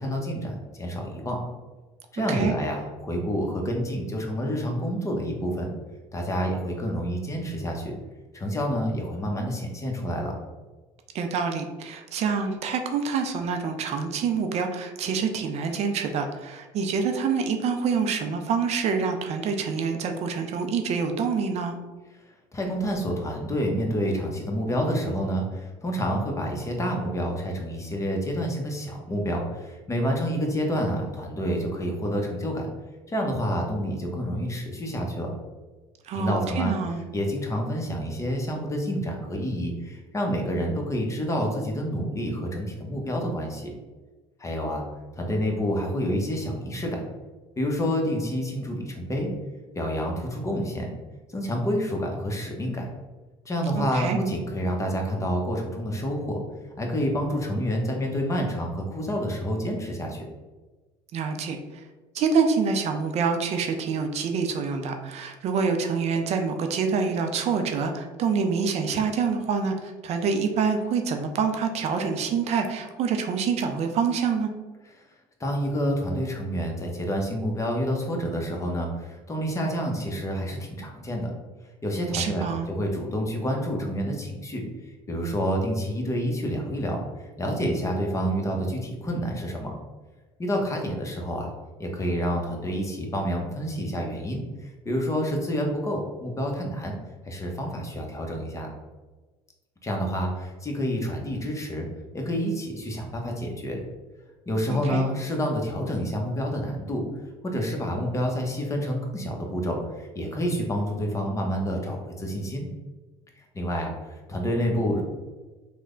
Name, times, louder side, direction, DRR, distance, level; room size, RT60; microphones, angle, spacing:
voice 1, 0.0-1.4 2.1-5.7 6.1-7.9 8.3-10.3 22.5-32.7 33.1-35.3 36.1-36.7 37.1-43.7 44.4-44.8 45.1-47.0 47.6-49.3 49.7-50.9 51.3-52.9 53.4-56.4 56.8-60.2 75.4-81.3 81.8-84.6 85.1-89.7 90.4-91.5 91.8-96.9 97.2-98.7 99.8-101.9 102.1-103.8 104.5-107.0 107.4-112.7 113.5-115.0, equal, 20° left, 1 dB, 0.8 m, -28 dB
voice 2, 11.1-21.8 36.0-37.0 53.8-54.2 61.1-61.6 62.1-74.5 82.1-82.7 104.7-105.0, right 5 dB, 55° right, 5 dB, 0.4 m, -26 dB
3.2 x 2.1 x 3.7 m, 1.2 s
supercardioid pair, 85°, 13 cm